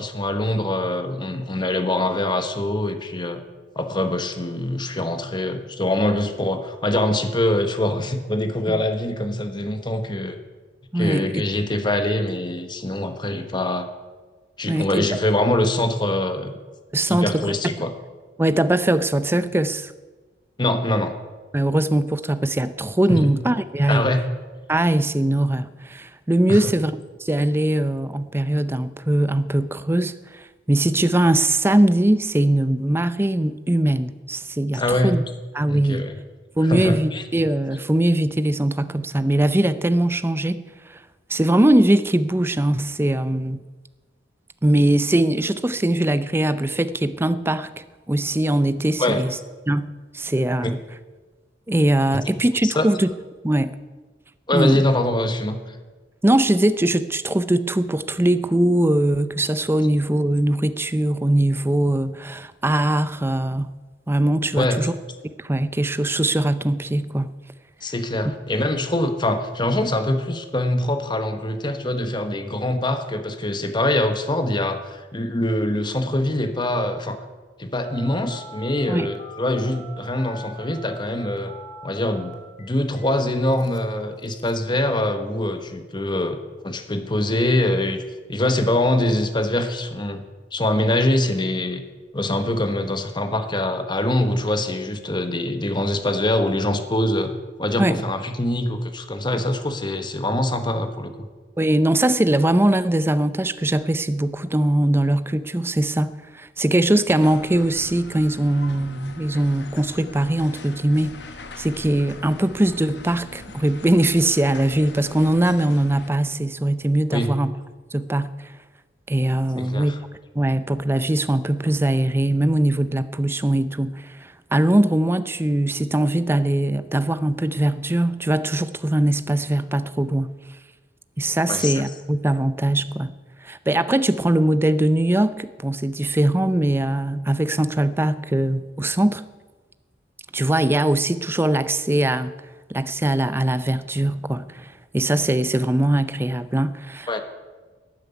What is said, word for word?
façon, à Londres, euh, on, on est allé boire un verre à Soho et puis euh, après, bah, je, suis- je suis rentré. C'était vraiment juste pour, on va dire, un petit peu, euh, tu vois, redécouvrir la ville, comme ça faisait longtemps que, que, Ouais, que j'y étais pas allé, mais sinon, après, j'ai pas, j'ai, on ouais, va- t'es j'ai fait vraiment le centre euh, au hyper centre, quoi. T'as touristique, pas, quoi. ouais, t'as pas fait Oxford Circus. Non, non, non. Ouais, heureusement pour toi, parce qu'il y a trop de monde. Aïe, Ah aïe, ouais? aïe, c'est une horreur. Le mieux, c'est vraiment d'y aller euh, en période un peu, un peu creuse. Mais si tu vas un samedi, c'est une marée humaine. C'est, il y a Ah trop de... ouais? Ah Ok, oui, ouais. faut mieux éviter, euh, faut mieux éviter les endroits comme ça. Mais la ville a tellement changé. C'est vraiment une ville qui bouge, hein. C'est, euh, mais c'est, une- je trouve que c'est une ville agréable. Le fait qu'il y ait plein de parcs aussi en été, c'est c'est Ouais. bien. C'est, euh, Donc, et, euh, et puis tu trouves ça, de... Ouais. ouais, vas-y, non, Hmm. pardon, excuse-moi. Non, je disais, tu, je- tu trouves de tout pour tous les goûts, euh, que ça soit au niveau euh, nourriture, au niveau euh, art. Euh, vraiment, tu vas toujours Ouais. ouais, quelque chose, chaussure à ton pied, quoi. C'est clair. Et même, je trouve, enfin, j'ai l'impression que c'est un peu plus quand même propre à l'Angleterre, tu vois, de faire des grands parcs, parce que c'est pareil à Oxford, il y a le, le centre-ville est pas, enfin, est pas immense, mais Oui, euh, tu vois, juste rien que dans le centre-ville, tu as quand même, euh, on va dire, deux, trois énormes euh, espaces verts euh, où euh, tu peux, euh, enfin, tu peux te poser. euh, et, et tu vois, c'est pas vraiment des espaces verts qui sont, sont aménagés, c'est des, bah, c'est un peu comme dans certains parcs à, à Londres où tu vois, c'est juste euh, des, des grands espaces verts où les gens se posent, euh, on va dire, pour faire un ouais. pique-nique ou quelque chose comme ça. Et ça, je trouve, c'est, c'est vraiment sympa pour le coup. Oui, non, ça, c'est la- vraiment l'un des avantages que j'apprécie beaucoup dans, dans leur culture, c'est ça. C'est quelque chose qui a manqué aussi quand ils ont, ils ont construit Paris, entre guillemets. C'est qu'il y ait un peu plus de parcs aurait bénéficié à la ville, parce qu'on en a, mais on n'en a pas assez. Ça aurait été mieux d'avoir un peu Oui, plus de parcs. Et euh, c'est oui, pour clair. que, ouais, pour que la ville soit un peu plus aérée, même au niveau de la pollution et tout. À Londres, au moins, tu, si tu as envie d'aller, d'avoir un peu de verdure, tu vas toujours trouver un espace vert pas trop loin. Et ça, Ouais, c'est un c'est- autre avantage, quoi. Mais après, tu prends le modèle de New York, bon, c'est différent, mais euh, avec Central Park euh, au centre, tu vois, il y a aussi toujours l'accès à, l'accès à la, à la verdure, quoi. Et ça, c'est, c'est vraiment agréable, hein. ouais.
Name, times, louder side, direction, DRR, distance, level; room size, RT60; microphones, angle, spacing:
voice 1, 0.0-3.4 3.7-10.4 10.9-13.9 14.6-16.5 17.1-17.9 20.6-21.2 23.1-23.3 23.9-24.2 26.5-26.7 34.7-35.2 35.7-36.1 36.7-37.2 49.0-49.2 50.6-50.7 52.6-52.8 54.5-55.8 64.5-64.8 67.8-77.2 77.6-81.5 81.8-86.4 86.6-88.0 88.3-90.2 90.5-91.8 92.1-97.3 97.6-101.3 117.1-117.3 119.6-120.0 131.5-131.7 147.1-147.2, left 1 dB, 25° left, 8 dB, 1.3 m, -24 dB
voice 2, 10.9-11.3 14.7-15.2 16.9-17.7 18.4-19.9 21.5-24.1 24.7-26.9 27.2-35.2 35.5-36.1 36.6-40.6 41.3-43.6 44.6-49.3 49.7-49.9 50.1-50.8 51.7-53.1 53.4-53.7 54.5-54.8 56.2-63.7 64.1-64.9 65.4-67.3 78.9-79.1 97.8-98.0 99.3-99.4 101.6-111.1 111.6-117.6 117.9-118.3 119.1-120.0 120.3-130.3 131.2-133.1 133.4-139.2 140.3-142.3 142.7-147.2, right 1 dB, 15° right, 13 dB, 0.6 m, -21 dB
Telephone, 77.8-84.7, equal, 40° left, 2.4 m, -43 dB
sound 1, 107.2-116.1, left 3 dB, 65° left, 1.3 m, -41 dB
13.0 x 9.5 x 9.7 m, 1.3 s
head